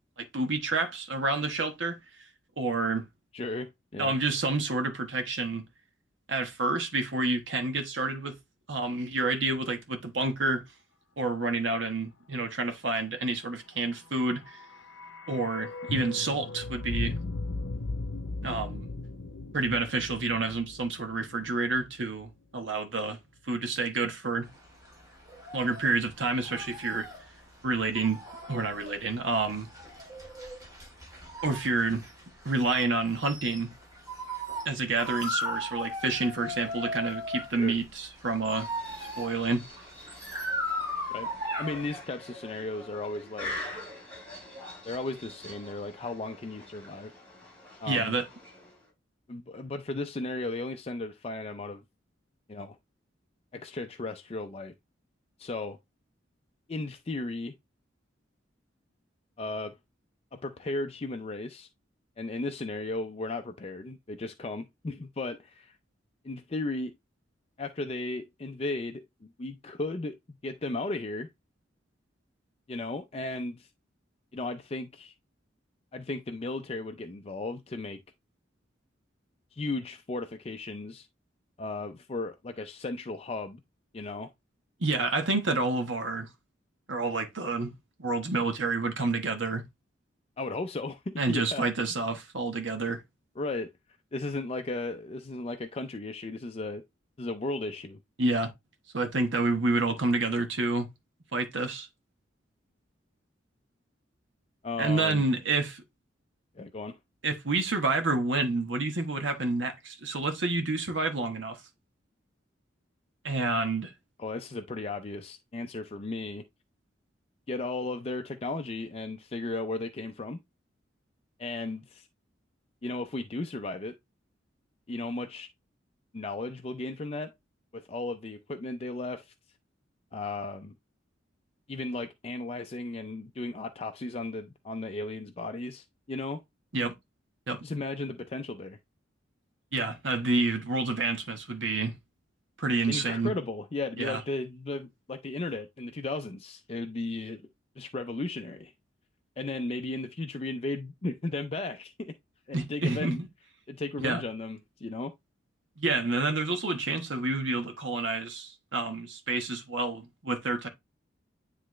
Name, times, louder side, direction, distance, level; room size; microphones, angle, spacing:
voice 1, 0.2-2.0 2.6-3.0 4.0-5.6 6.3-8.4 8.7-10.6 11.2-14.6 15.3-17.1 18.4-18.9 19.5-23.2 23.5-24.5 25.5-27.1 27.6-28.2 28.5-29.7 31.4-32.0 32.4-33.7 34.6-38.7 39.0-39.6 47.8-48.3 84.8-86.3 86.9-87.7 88.0-89.6 91.2-93.0 98.2-98.5 98.9-100.9 101.3-101.9 104.8-105.8 107.2-111.6 113.2-113.9 136.7-136.9 137.5-137.6 139.7-141.9 142.6-143.3 144.0-144.2 152.5-153.3 154.0-154.2 155.8-160.7, right 3 dB, 75° right, 1.2 m, -29 dB
voice 2, 3.3-4.1 37.6-37.7 41.1-41.3 41.6-43.5 44.8-47.1 47.8-48.2 49.3-51.8 52.5-52.8 53.5-54.7 55.4-55.8 56.7-57.5 59.4-59.8 60.3-61.7 62.2-65.8 66.2-66.9 67.6-71.3 72.7-73.7 74.3-75.1 75.9-78.0 79.5-81.1 81.6-83.6 83.9-84.3 90.4-91.0 91.3-91.6 93.4-93.7 94.1-96.8 97.2-98.0 104.6-105.2 106.6-107.0 114.2-116.4 117.5-120.4 121.4-122.1 122.8-123.9 124.9-125.5 126.1-127.3 127.7-129.3 130.1-130.7 131.7-136.4 137.6-138.8 142.9-147.4 147.8-148.7 149.4-152.1 152.5-153.2 153.7-155.1, left 2 dB, 30° left, 0.5 m, -35 dB
sound 1, 14.3-22.3 22.6-22.7, left 3 dB, 75° left, 0.7 m, -37 dB
sound 2, 24.5-41.9, equal, 20° right, 2.1 m, -37 dB
sound 3, 38.5-48.9, left 1 dB, 10° left, 3.2 m, -44 dB
9.8 x 3.3 x 3.1 m
head